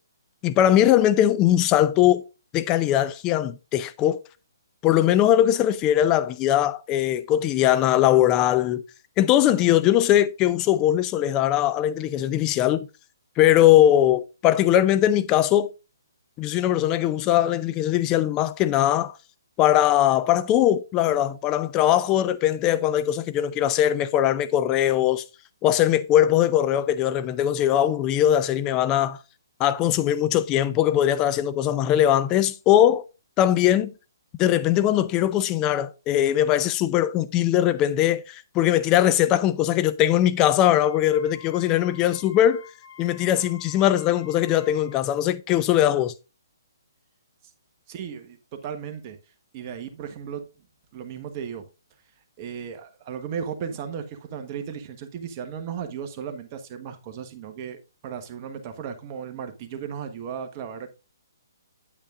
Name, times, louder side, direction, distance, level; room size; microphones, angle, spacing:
voice 1, 0.4-2.2 2.5-4.2 4.8-8.8 9.2-12.9 13.4-15.7 16.4-19.1 19.6-25.2 25.6-29.2 29.6-33.0 33.4-33.9 34.4-42.6 43.0-46.1, left 12 dB, 25° left, 0.6 m, -20 dB
Wind instrument woodwind instrument, 40.5-45.0, left 7 dB, 40° left, 2.0 m, -47 dB
voice 2, 47.9-49.2 49.5-50.5 50.9-51.7 52.4-60.9, right 7 dB, 35° right, 1.2 m, -35 dB
8.9 x 8.4 x 2.5 m
hypercardioid pair, 140°, 2 cm